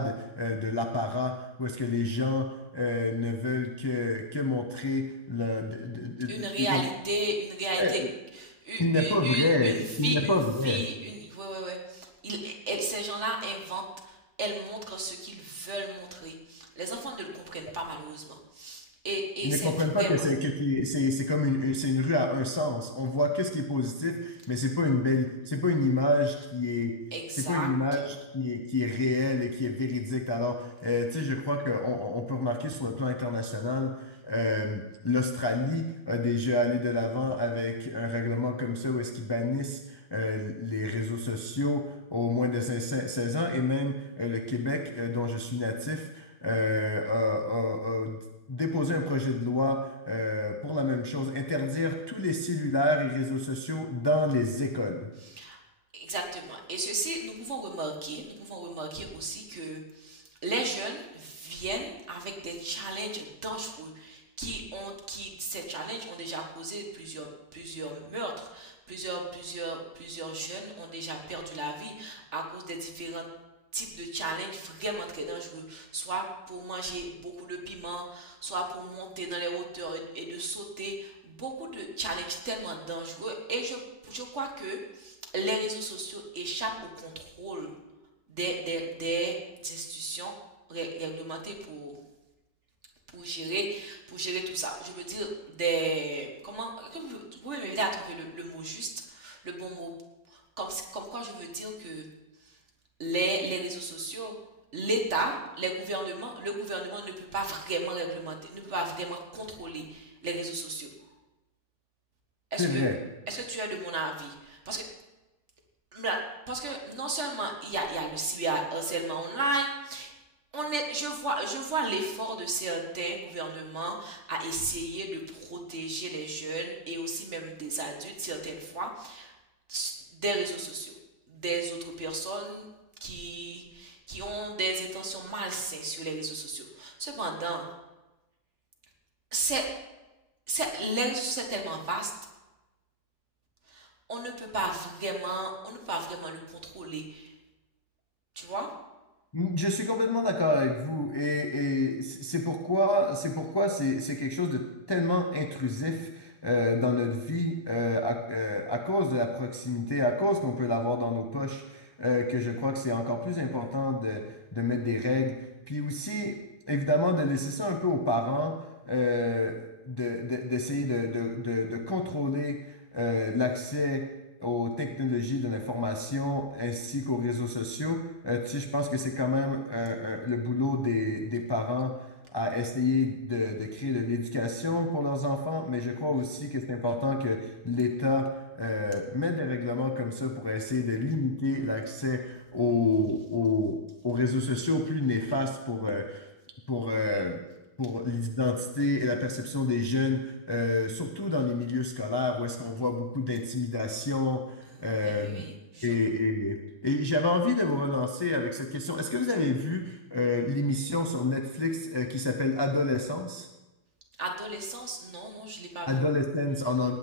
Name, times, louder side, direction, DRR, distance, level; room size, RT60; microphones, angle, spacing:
voice 1, 0.0-6.9 7.8-8.1 8.8-10.8 19.4-27.0 27.3-48.2 48.5-55.1 112.6-113.0 149.3-166.4 166.7-174.1 174.4-182.1 182.3-196.3 196.7-197.4 197.8-205.5 205.8-213.5 215.9-217.0, left 2 dB, 30° left, 3 dB, 0.5 m, -28 dB
voice 2, 6.3-8.0 8.4-19.7 20.0-20.2 27.1-27.7 55.4-55.6 55.9-73.2 73.7-86.7 87.0-87.7 88.3-89.3 89.6-90.3 90.7-92.0 93.1-99.9 100.3-102.1 103.0-104.4 104.7-110.9 112.5-112.8 113.3-114.8 115.9-116.2 116.5-120.1 120.5-129.3 129.7-130.9 131.3-132.7 133.0-137.7 139.3-139.7 140.5-142.1 143.7-147.3 148.4-148.7 205.0-206.0 214.2-215.9, right 2 dB, 45° right, 2 dB, 1.9 m, -34 dB
18.5 x 8.9 x 4.0 m, 1.0 s
omnidirectional pair, 1.8 m